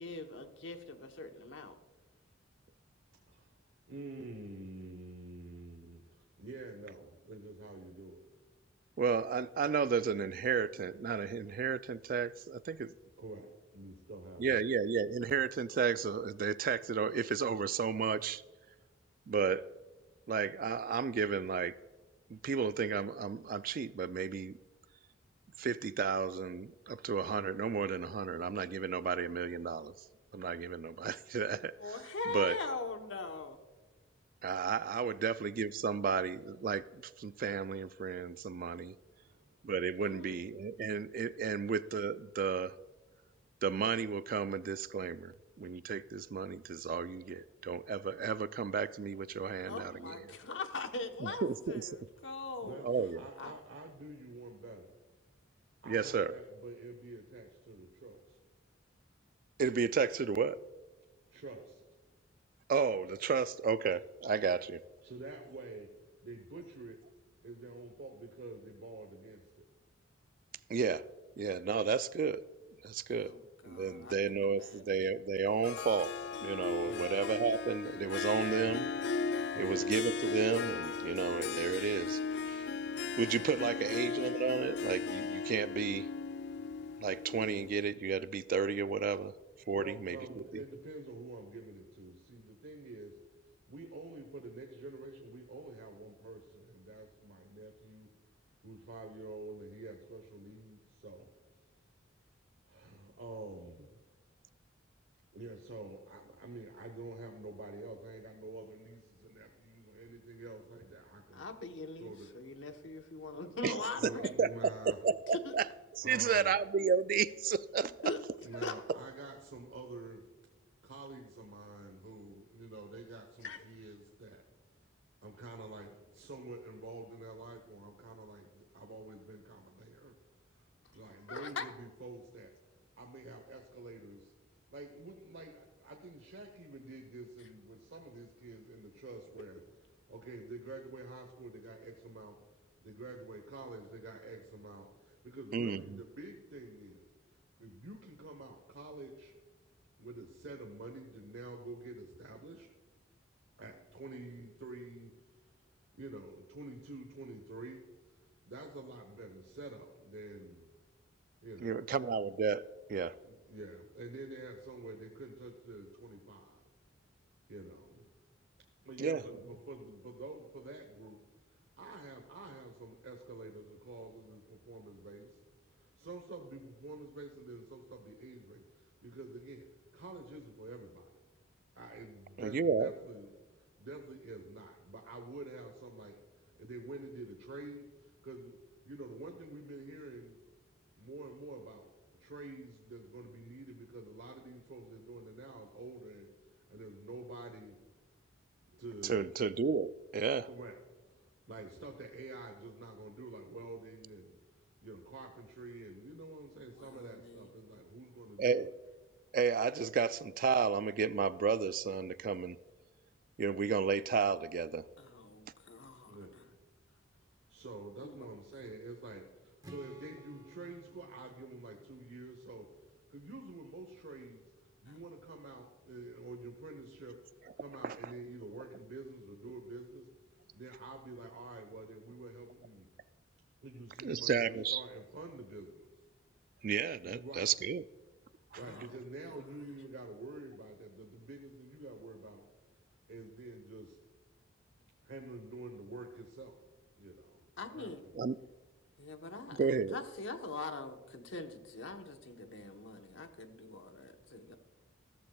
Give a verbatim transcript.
give a gift of a certain amount. Mm, yeah, no. It's just how you do it. Well, I, I know there's an inheritance, not an inheritance tax. I think it's correct. You still have yeah, it. yeah, yeah. Inheritance tax. Or they tax it if it's over so much. But like I, I'm giving like people think I'm I'm I'm cheap, but maybe fifty thousand up to a hundred, no more than a hundred. I'm not giving nobody a million dollars. I'm not giving nobody that. Well, but hell no. I, I would definitely give somebody, like some family and friends, some money, but it wouldn't be. And it, and with the the the money will come a disclaimer. When you take this money, this is all you get. Don't ever ever come back to me with your hand oh out again. Oh my God! Let's go. Oh yeah. I, I, I'll do you one better. Yes, sir. But it'll be attached to the trust. It'll be attached to the what? Trust. Oh, the trust. Okay, I got you. So that way, they butcher it is their own fault because they borrowed against it. Yeah, yeah. No, that's good. That's good. They, they know it's their their own fault. You know, whatever happened, it was on them. It was given to them, and you know, and there it is. Would you put like an age limit on it? Like you, you can't be like twenty and get it. You got to be thirty or whatever, forty, maybe fifty. It depends on who I'm giving it to. See, the thing is, we only for the next generation, we only have one person, and that's my nephew, who's five year old, and he has special needs. So, um, yeah. So I, I mean, I don't have nobody else. I ain't got no other nieces and nephews or anything else like that. I can I'll be your niece or your nephew if you want to. She said, "I'll be your niece." Now, I got some other colleagues of mine who, you know, they got some kids that I'm kind of like somewhat involved in their life, or I'm kind of like, I've always been kind of there. Like, those would be folks that I may have escalators. Like, like I think Shaq even did this in, with some of his kids in the trust where, okay, they graduate high school, they got X amount. They graduate college, they got X amount. Because mm. the big thing is, if you can come out college with a set of money to now go get established at twenty-three, you know, twenty-two, twenty-three, that's a lot better setup than, you know. You're coming out with that, yeah. Yeah, and then they had somewhere they couldn't touch the twenty-five, you know. But yeah, yeah. But for, for, those, for that group, I have I have some escalators and clauses and performance based. Some stuff be performance based and then some stuff be age based. Because again, college isn't for everybody. I yeah. definitely definitely is not. But I would have something like if they went and did a trade, because you know the one thing we've been hearing more and more about trades that's going to be needed because a lot of these folks that are doing it now is older and, and there's nobody to to to do it. Yeah. Correct. Like stuff that A I is just not gonna do, like welding and you know carpentry and you know what I'm saying. Some of that stuff is like who's gonna do hey, it? Hey, I just got some tile. I'm gonna get my brother's son to come and you know we're gonna lay tile together. Oh God. So that's what I'm saying. It's like so if they do trade school, I'll give them like two years. So because usually with most trades, you want to come out uh, on your apprenticeship, come out and then either work in business or do a business. Then I'll be like, all right, well, then we will help you when you see establish start and fund the business. Yeah, that, right. That's good. Right, because now you ain't even got to worry about that. The, the biggest thing you got to worry about is then just handling doing the work yourself. You know. I mean, um, yeah, but I go ahead. That's, see, that's a lot of contingency. I just need the damn money. I couldn't do all that. See,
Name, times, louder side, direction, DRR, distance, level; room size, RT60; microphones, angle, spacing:
voice 1, 0.0-1.7 31.8-33.6 40.0-40.4 49.7-52.8 53.4-53.5 73.2-75.0 83.3-84.1 111.3-114.3 115.4-115.5 116.2-116.4 118.0-118.2 118.5-118.7 123.4-123.6 131.3-131.7 206.7-207.8 215.0-216.4 218.0-218.3 224.9-225.0 238.6-238.9 247.6-248.0 249.0-254.6, left 3 dB, 85° left, 6 dB, 1.1 m, -42 dB
voice 2, 3.9-8.3 13.0-14.6 39.1-39.6 41.6-41.7 52.6-55.0 55.8-58.4 61.3-61.8 65.0-65.9 66.2-67.0 67.4-69.7 76.8-77.1 78.5-78.8 79.5-79.8 89.7-93.2 93.7-98.1 98.6-101.3 102.7-104.0 105.3-111.4 112.0-112.3 113.3-113.6 113.9-115.0 116.0-116.5 118.4-120.2 120.8-124.4 125.2-130.1 130.5-132.5 133.0-134.3 134.7-139.6 140.1-142.4 142.8-147.1 147.6-149.3 150.0-152.7 153.6-155.1 155.9-157.8 158.4-160.7 161.4-161.8 163.2-166.7 167.5-168.1 168.8-171.2 171.5-175.4 175.7-179.7 179.9-181.1 181.7-183.3 183.8-188.6 188.8-190.4 191.0-196.3 196.7-197.8 198.7-199.3 200.4-200.8 201.5-204.4 204.8-208.7 216.1-216.5 217.5-224.4 224.8-227.2 227.6-230.1 230.5-232.9 233.6-235.9 237.0-237.5 238.5-242.4 243.1-244.0 245.0-246.5 247.0-247.4 247.7-248.3, right 2 dB, 75° right, 2 dB, 1.0 m, -48 dB
voice 3, 9.0-12.9 14.4-18.4 19.3-19.6 20.3-21.7 22.3-24.5 25.6-29.9 30.3-31.7 32.3-32.6 34.4-38.9 39.6-42.7 43.6-50.2 51.2-51.9 52.8-53.2 55.9-56.3 59.6-60.6 62.7-64.8 70.7-71.0 71.4-72.4 72.8-73.3 73.7-76.1 76.4-78.9 79.6-82.2 82.5-82.7 83.2-86.1 87.0-89.3 89.7-90.4 113.6-113.7 114.0-115.6 115.9-117.9 145.5-145.8 161.6-162.6 162.9-163.1 169.0-169.2 182.4-182.9 199.1-200.5 208.4-208.7 209.3-212.6 213.4-214.8 227.8-228.0 234.0-234.8 236.6-237.8 248.2-248.4 249.5-250.0, right 6 dB, 50° right, 16 dB, 0.3 m, -33 dB
Harp, 75.6-87.8, left 4 dB, 60° left, 0.3 m, -37 dB
Strum, 219.6-223.7, right 1 dB, 20° right, 0.7 m, -58 dB
14.5 x 13.5 x 2.3 m, 1.2 s
head